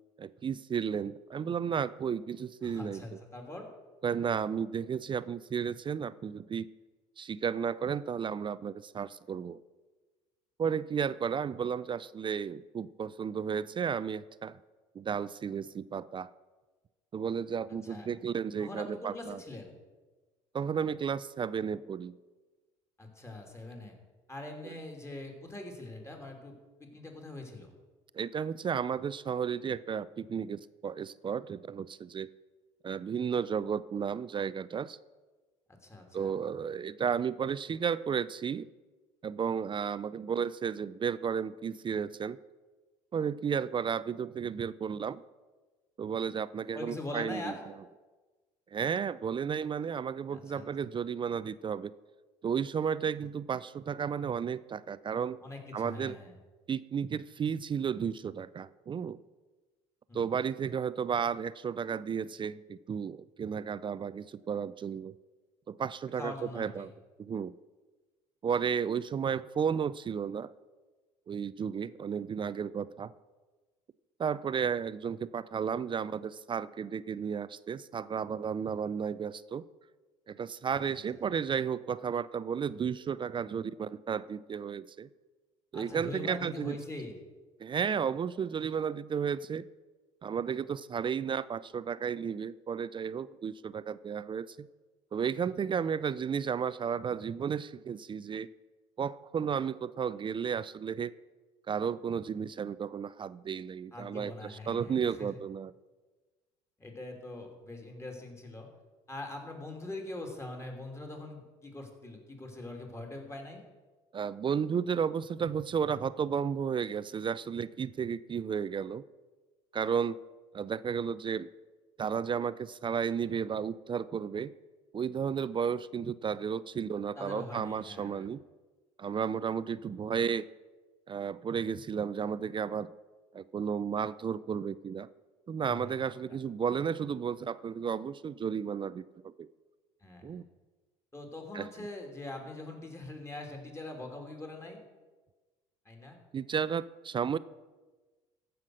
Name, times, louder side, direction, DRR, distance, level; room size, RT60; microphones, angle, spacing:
voice 1, 0.2-3.0 4.0-6.7 7.2-9.6 10.6-14.6 15.0-16.3 17.1-19.4 20.5-22.2 24.6-24.7 28.1-32.3 32.8-35.0 36.1-38.7 39.2-42.4 43.1-45.2 46.0-47.5 48.7-51.9 52.4-55.4 55.7-56.2 56.7-59.2 60.1-65.1 65.7-66.9 67.2-67.5 68.4-70.5 71.3-73.1 74.2-79.6 80.3-85.1 85.7-86.8 87.6-89.7 90.2-94.7 95.1-98.5 99.0-101.1 101.7-105.7 114.1-119.0 119.7-120.2 120.5-121.5 122.0-124.5 124.9-128.4 129.0-130.5 131.1-132.9 133.3-135.1 135.5-139.5 140.2-140.4 141.5-141.9 146.3-147.4, right 7 dB, 30° right, 17 dB, 0.4 m, -33 dB
voice 2, 2.6-3.7 17.8-18.1 18.6-19.7 23.0-24.0 24.3-26.5 26.8-27.7 35.7-36.3 46.7-47.6 50.3-50.7 55.4-56.3 60.1-60.3 66.2-66.9 81.1-81.2 85.7-87.1 103.9-105.3 106.8-108.7 109.1-113.6 127.1-128.3 135.7-136.4 140.0-140.4 141.1-144.8 145.8-146.2, left 2 dB, 15° left, 2 dB, 2.9 m, -43 dB
14.5 x 5.8 x 6.4 m, 1.3 s
hypercardioid pair, 70°, 16 cm